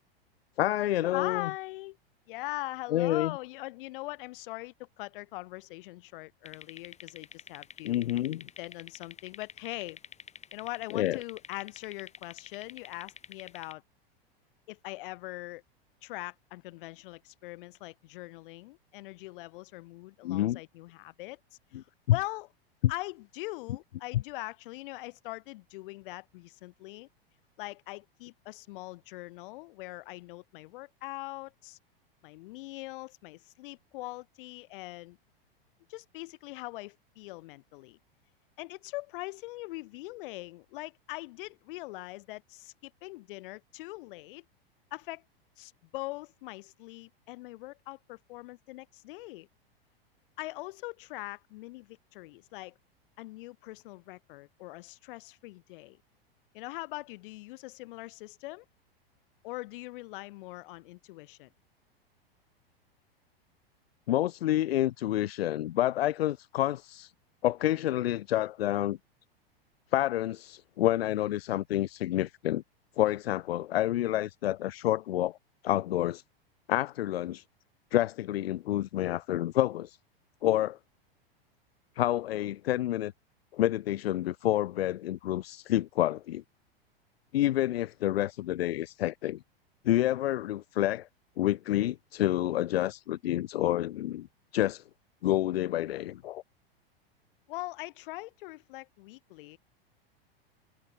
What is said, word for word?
Hi, hello. Hi. Yeah, Hey. hello. You, uh, you know what? I'm sorry to cut our conversation short earlier because I just have to Mm-hmm. attend on something. But hey, you know what? I want Yeah. to answer your question. You asked me about if I ever track unconventional experiments like journaling, energy levels, or mood Mm-hmm. alongside new habits. Well, I do. I do actually. You know, I started doing that recently. Like, I keep a small journal where I note my workouts, my meals, my sleep quality, and just basically how I feel mentally. And it's surprisingly revealing. Like, I didn't realize that skipping dinner too late affects both my sleep and my workout performance the next day. I also track mini victories like a new personal record or a stress free day. You know, how about you? Do you use a similar system or do you rely more on intuition? Mostly intuition, but I can cons- occasionally jot down patterns when I notice something significant. For example, I realized that a short walk outdoors after lunch drastically improves my afternoon focus, or how a ten minute meditation before bed improves sleep quality, even if the rest of the day is hectic. Do you ever reflect weekly to adjust routines or just go day by day? Well, I try to reflect weekly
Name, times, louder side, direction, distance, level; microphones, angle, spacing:
voice 1, 0.6-1.5 2.9-3.3 7.8-8.5 10.9-11.2 20.2-20.6 22.1-22.2 64.1-67.1 67.4-69.0 69.9-72.6 73.0-75.4 75.6-76.2 76.7-77.4 77.9-80.0 80.4-80.8 82.0-83.1 83.5-86.4 87.3-89.4 89.8-91.1 91.4-94.3 94.5-94.8 95.2-96.4, left 14 dB, 80° left, 0.5 m, -28 dB
voice 2, 1.1-2.0 2.3-8.0 8.6-10.0 10.5-13.8 14.7-15.6 16.0-21.4 21.7-21.8 22.1-22.5 22.9-27.1 27.6-31.8 32.2-35.2 35.9-38.0 38.6-44.4 44.9-45.2 45.6-49.5 50.4-52.7 53.2-56.0 56.5-58.6 59.4-61.5 97.5-99.6, left 21 dB, 60° left, 2.2 m, -42 dB
sound 1, 6.4-13.7, left 7 dB, 20° left, 3.5 m, -48 dB
hypercardioid pair, 100°, 30 cm